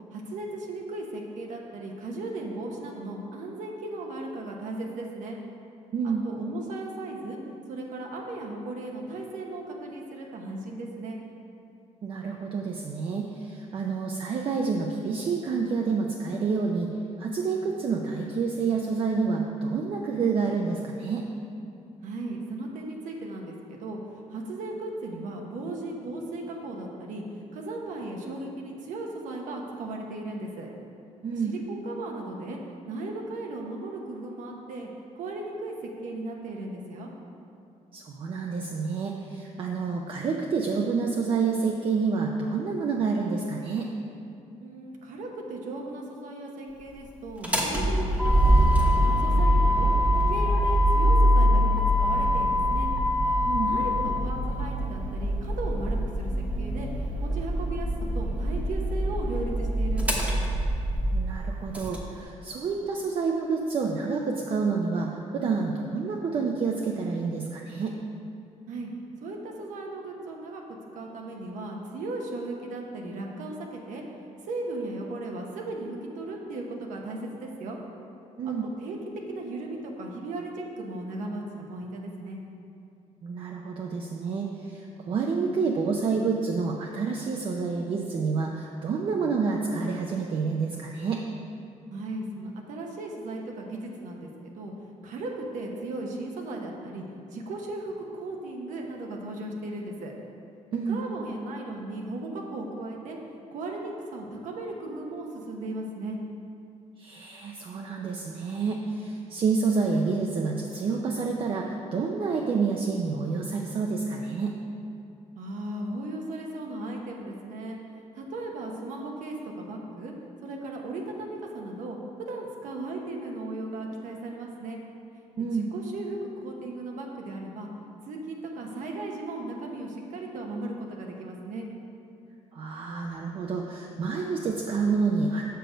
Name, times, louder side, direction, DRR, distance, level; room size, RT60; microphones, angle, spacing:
voice 1, 0.1-5.4 6.0-7.4 7.7-11.2 22.0-24.0 24.3-27.2 27.5-30.7 31.3-37.1 44.6-49.9 50.3-52.9 53.5-56.3 56.6-57.9 58.1-60.3 68.7-68.9 69.2-74.0 74.4-77.8 78.8-79.0 79.3-82.4 91.9-94.3 94.5-94.7 95.0-97.0 97.3-100.1 100.9-103.2 103.5-106.2 115.4-117.8 118.1-120.1 120.4-124.8 125.7-127.7 128.0-131.7, right 2 dB, 85° right, 0 dB, 1.0 m, -36 dB
voice 2, 5.9-6.3 12.0-16.9 17.2-21.3 31.2-31.5 37.9-43.9 53.5-53.7 61.1-68.0 78.4-78.7 83.2-91.2 100.7-101.0 107.0-114.6 125.4-125.7 132.5-135.5, right 4 dB, 45° right, 1 dB, 0.5 m, -28 dB
Motor vehicle (road), 47.3-62.0, equal, 10° right, 1.0 m, -24 dB
6.8 x 6.4 x 5.0 m, 2.6 s
cardioid pair, 150°, 13 cm